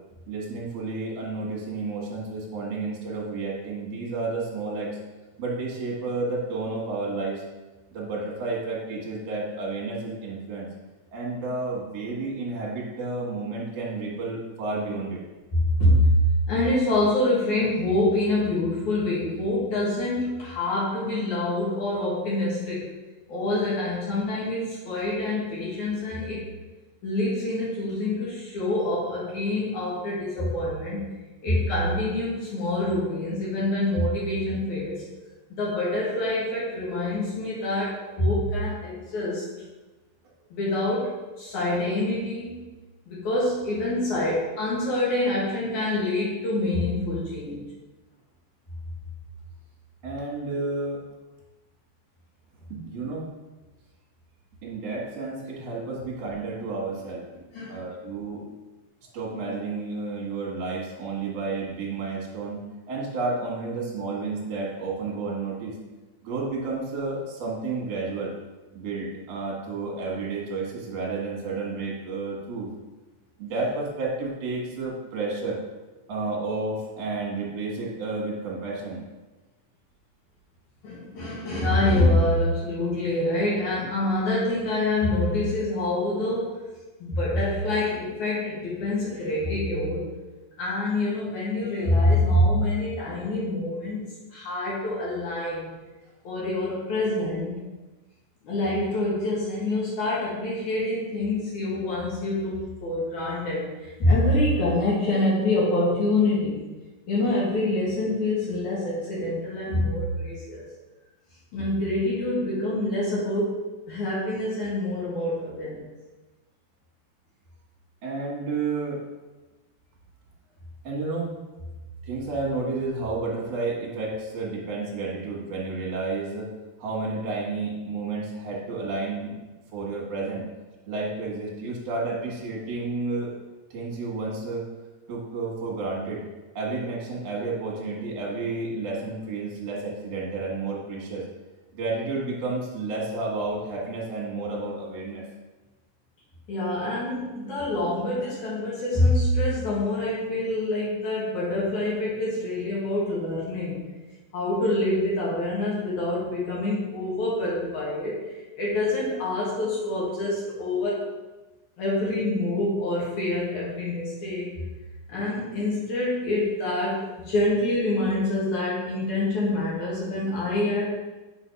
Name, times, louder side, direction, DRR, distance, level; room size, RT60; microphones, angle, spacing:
voice 1, 0.3-4.9 5.4-7.4 7.9-10.7 11.1-15.2 50.0-51.0 52.7-53.3 54.6-57.2 57.7-58.5 59.1-65.8 66.2-68.4 68.7-72.7 73.4-75.6 76.1-79.0 118.0-119.0 120.8-121.3 122.0-126.5 126.8-129.4 129.7-130.4 130.9-133.3 133.7-134.7 135.1-136.2 136.5-141.3 141.7-145.2 147.3-147.4 168.0-168.1, right 3 dB, 50° right, -3 dB, 2.3 m, -31 dB
voice 2, 15.5-16.1 16.5-22.9 23.3-26.4 27.0-31.0 31.4-35.0 35.5-39.5 40.5-41.1 41.4-42.6 43.1-47.6 57.5-57.8 80.8-86.6 87.0-90.1 90.6-94.0 94.3-95.7 96.2-97.6 98.4-106.6 107.1-110.7 111.5-115.8 146.5-153.8 154.3-161.1 161.8-164.5 165.1-170.9, left 1 dB, 60° left, -7 dB, 2.7 m, -26 dB
6.3 x 4.0 x 5.2 m, 1.1 s
omnidirectional pair, 4.2 m